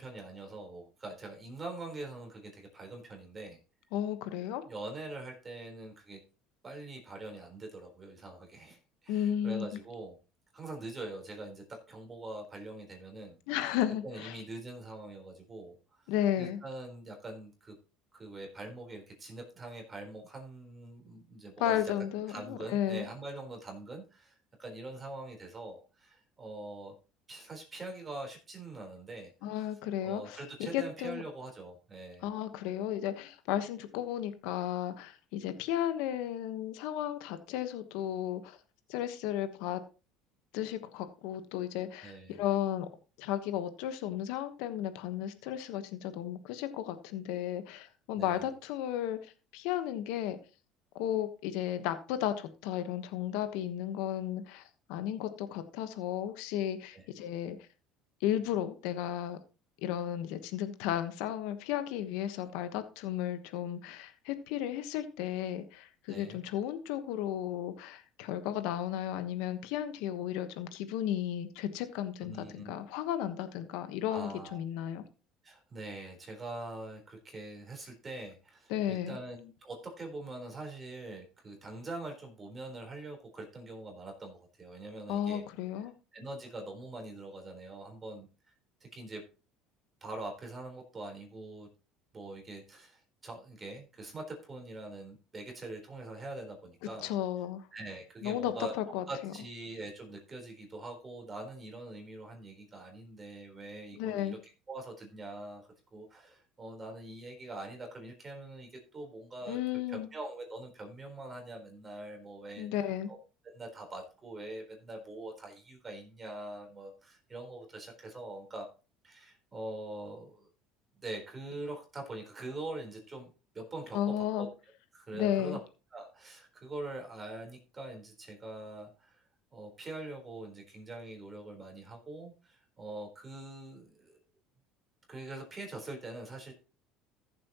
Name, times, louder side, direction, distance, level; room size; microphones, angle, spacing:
voice 1, 0.0-3.6 4.7-6.2 6.6-10.2 10.5-13.4 14.0-16.0 16.4-17.8 18.1-21.8 22.3-26.9 27.3-29.6 30.0-32.3 42.0-42.4 48.2-48.4 56.9-57.1 66.1-66.4 72.2-72.8 74.1-74.6 75.4-85.4 86.1-88.5 88.8-89.2 90.0-91.7 92.1-97.1 97.7-98.7 99.1-104.4 104.7-109.6 109.9-113.2 113.4-118.7 119.0-120.5 121.0-124.0 124.4-124.5 124.9-125.6 125.9-129.2 129.5-134.2 135.1-136.5, right 2 dB, 20° right, 4.0 m, -44 dB
voice 2, 3.9-4.6 9.1-9.8 13.5-14.4 16.1-16.6 21.6-23.1 29.4-31.2 32.2-38.6 38.9-39.8 40.5-42.9 43.2-49.2 49.5-50.4 50.9-57.6 58.2-59.4 59.8-75.0 78.7-79.2 85.1-85.9 97.0-97.7 98.2-99.3 103.9-104.3 109.5-110.1 112.6-113.1 123.9-124.5 125.1-125.6, left 11 dB, 75° left, 1.2 m, -34 dB
14.5 x 7.6 x 3.0 m
cardioid pair, 130°, 0 cm